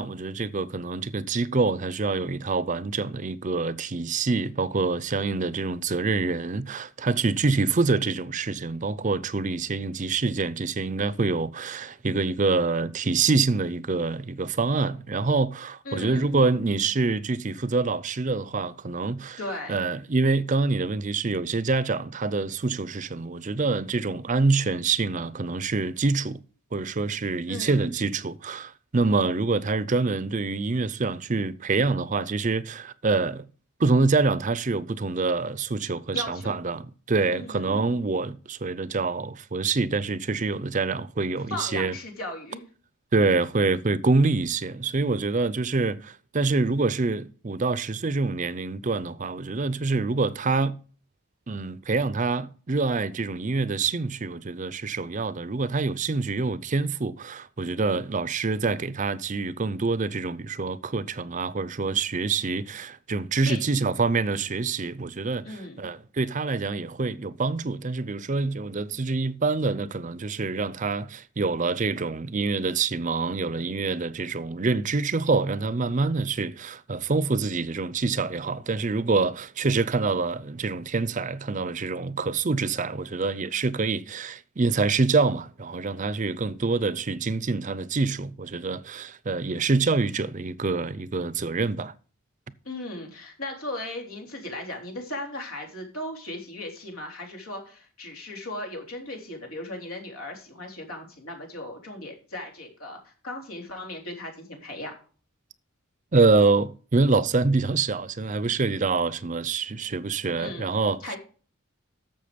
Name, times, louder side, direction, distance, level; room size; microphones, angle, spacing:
voice 1, 0.0-19.4 19.7-26.4 26.7-33.4 33.8-41.9 43.1-50.8 51.5-91.9 106.1-111.2, right 3 dB, 35° right, 0.5 m, -26 dB
voice 2, 15.9-16.3 19.4-19.8 27.5-27.8 36.1-36.5 37.3-37.7 41.5-42.6 63.4-63.9 65.4-65.8 92.6-104.9 110.4-110.7 111.0-111.2, left 1 dB, 90° left, 3.7 m, -37 dB
11.0 x 7.3 x 5.1 m
head